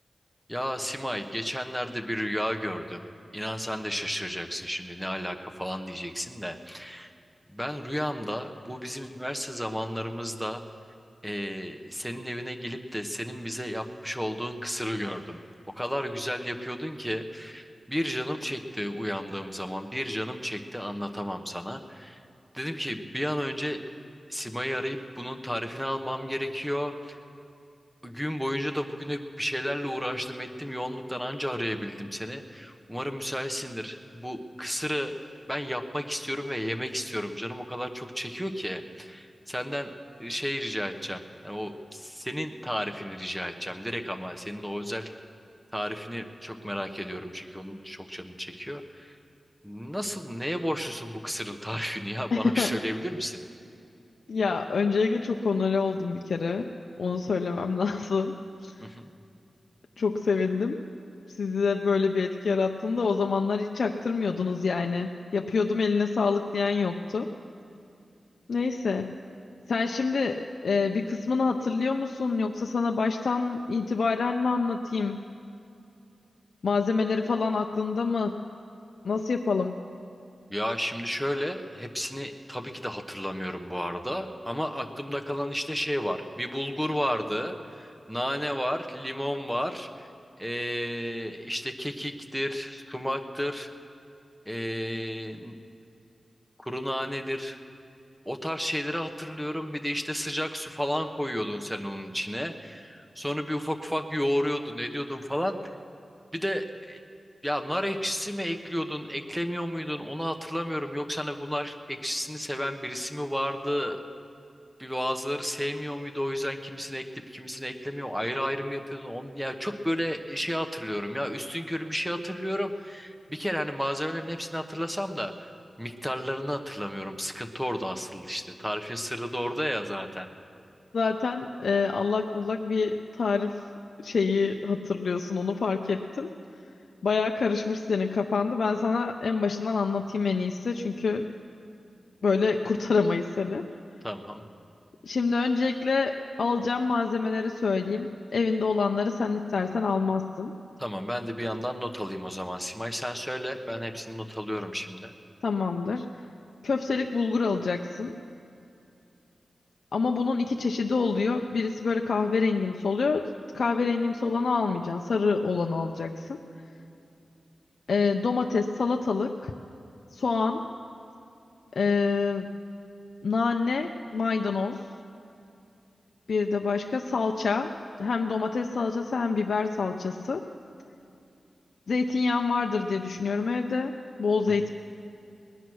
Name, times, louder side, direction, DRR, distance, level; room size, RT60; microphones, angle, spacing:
voice 1, 0.5-3.1 3.3-7.1 7.5-10.6 11.2-15.4 15.8-22.2 22.5-23.8 24.3-27.2 28.0-35.2 35.5-39.9 40.2-45.1 45.7-49.2 49.6-53.4 58.8-59.1 80.5-90.1 90.4-93.7 94.5-95.6 96.6-97.6 98.3-105.6 106.3-107.0 107.4-114.0 114.8-125.5 125.8-130.3 144.0-144.4 150.8-155.1, equal, 5° right, 5 dB, 1.0 m, -32 dB
voice 2, 52.3-52.7 54.3-56.7 57.0-58.7 60.0-60.8 61.4-67.3 68.5-69.2 69.7-75.2 76.6-78.4 79.0-79.8 130.9-133.6 134.0-136.3 137.0-141.2 142.2-143.6 145.0-150.5 155.4-156.1 156.6-158.2 159.9-166.4 167.9-169.5 170.1-170.7 171.7-172.5 173.2-174.8 176.3-177.7 178.0-180.4 181.9-184.7, left 4 dB, 80° left, 3 dB, 0.6 m, -26 dB
19.0 x 10.0 x 6.2 m, 2.6 s
cardioid pair, 60°, 0 cm